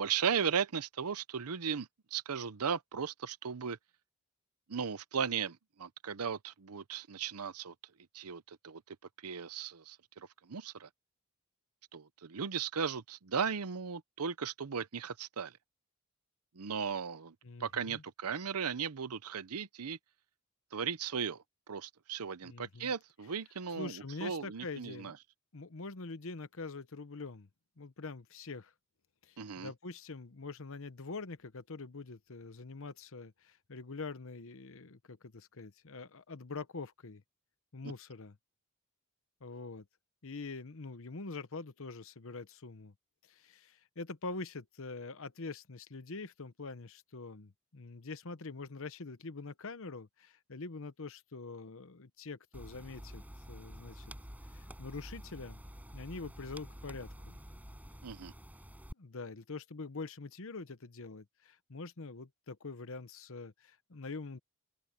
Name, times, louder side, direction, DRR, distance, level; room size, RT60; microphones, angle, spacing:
voice 1, 0.0-3.8 4.7-7.7 8.1-9.0 9.2-10.9 11.9-15.6 16.5-17.3 17.6-20.0 20.7-25.2 29.4-29.7 58.0-58.3, right 6 dB, 85° right, 0.8 m, -36 dB
voice 2, 17.4-18.0 22.4-22.9 23.8-25.1 25.5-27.5 27.8-28.7 29.2-37.2 37.7-38.4 39.4-39.9 40.2-42.9 43.3-54.1 54.5-55.6 55.9-57.4 59.0-64.4, left 3 dB, 65° left, 1.0 m, -44 dB
sound 1, 52.5-58.9, equal, 5° right, 5.5 m, -49 dB
open air
head